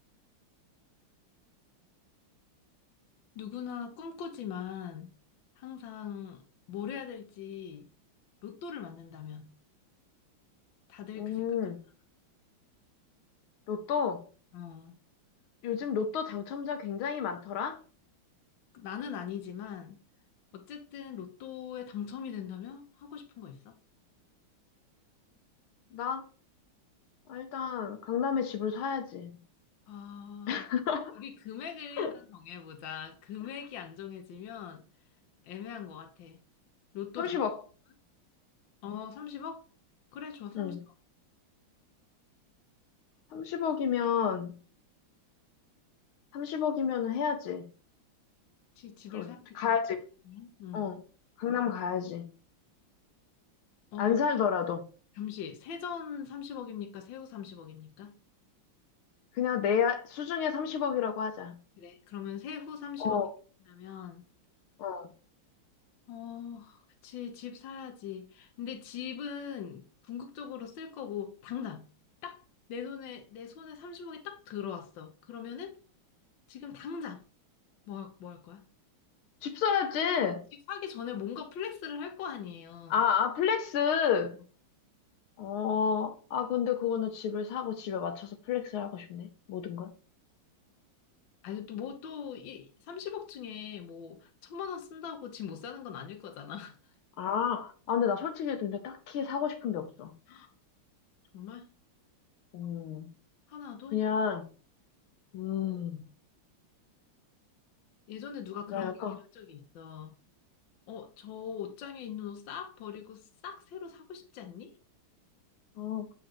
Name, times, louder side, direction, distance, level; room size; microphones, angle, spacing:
voice 1, 3.3-5.1 5.6-6.4 6.7-7.9 8.4-9.5 10.9-11.4 14.5-15.0 18.7-20.0 20.5-23.8 29.9-30.6 31.1-34.8 35.4-36.4 36.9-37.4 38.8-39.7 40.1-40.8 48.8-49.7 50.3-50.9 53.9-54.2 55.2-58.2 61.8-63.2 63.7-64.3 66.1-71.9 72.2-75.7 76.5-77.2 77.9-78.6 80.7-83.0 91.4-96.8 100.3-100.5 101.3-101.7 103.5-104.0 108.1-110.1 110.9-114.7, left 8 dB, 70° left, 1.6 m, -41 dB
voice 2, 11.1-11.8 13.7-14.3 15.6-17.8 25.9-26.3 27.3-29.4 30.5-31.2 32.0-32.1 37.2-37.6 40.5-40.8 43.3-44.6 46.3-47.7 49.1-49.3 49.5-50.0 50.7-51.0 51.4-52.3 54.0-54.8 59.3-61.6 63.0-63.3 64.8-65.1 79.4-80.5 82.9-84.4 85.4-89.9 97.2-100.1 102.5-103.1 103.9-104.5 105.3-106.1 108.7-109.2 115.8-116.1, left 7 dB, 85° left, 1.6 m, -31 dB
8.4 x 3.8 x 3.0 m
omnidirectional pair, 2.3 m